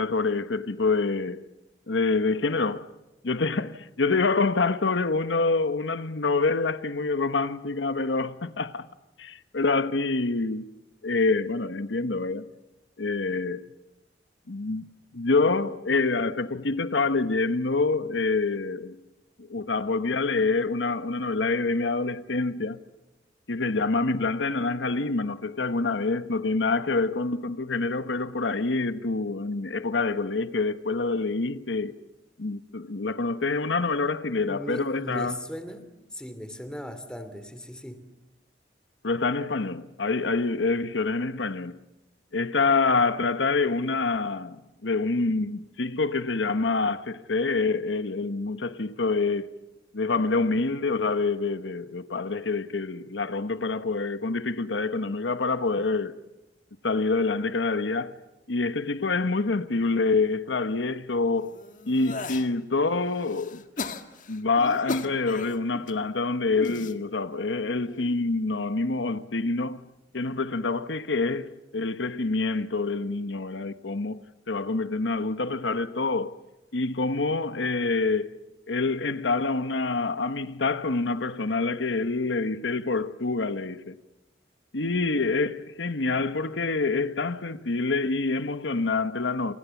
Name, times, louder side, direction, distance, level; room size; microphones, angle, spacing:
voice 1, 0.0-1.4 1.9-2.9 3.2-8.9 9.2-10.7 11.0-12.5 13.0-13.6 14.5-14.9 15.1-19.0 19.4-22.8 23.5-32.0 32.4-35.4 39.0-41.8 42.3-49.5 49.9-56.2 56.8-58.2 58.5-61.5 61.9-63.6 64.3-69.9 70.1-74.2 74.5-76.4 76.7-78.3 78.7-84.0 84.7-89.5, left 3 dB, 85° left, 1.1 m, -26 dB
voice 2, 34.5-38.0, equal, 5° left, 3.0 m, -38 dB
sound 1, 61.4-62.5 63.0-65.9 66.5-66.9 67.7-68.1, left 3 dB, 45° left, 1.9 m, -37 dB
29.0 x 28.5 x 7.2 m
head